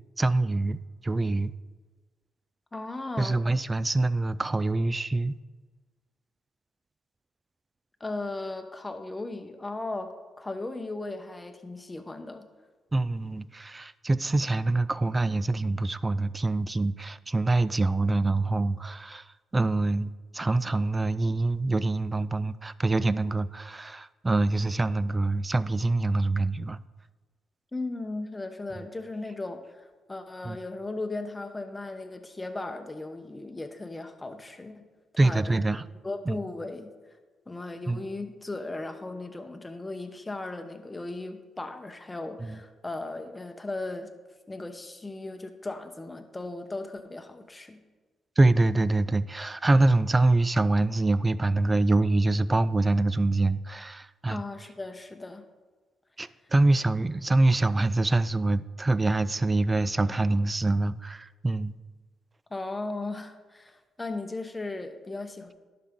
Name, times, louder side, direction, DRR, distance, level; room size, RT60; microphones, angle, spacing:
voice 1, 0.2-1.5 3.2-5.4 12.9-19.3 19.5-26.8 30.4-30.6 35.2-35.8 36.3-36.4 37.9-38.0 42.4-42.6 48.4-54.4 56.2-61.7, right 2 dB, 20° right, 16 dB, 0.3 m, -25 dB
voice 2, 2.7-3.4 8.0-12.5 27.7-34.9 35.2-35.7 36.0-36.9 37.5-44.1 44.5-47.8 54.3-55.4 62.5-65.5, left 2 dB, 15° left, 7 dB, 0.9 m, -37 dB
11.5 x 5.8 x 3.7 m, 1.4 s
cardioid pair, 90°, 0 cm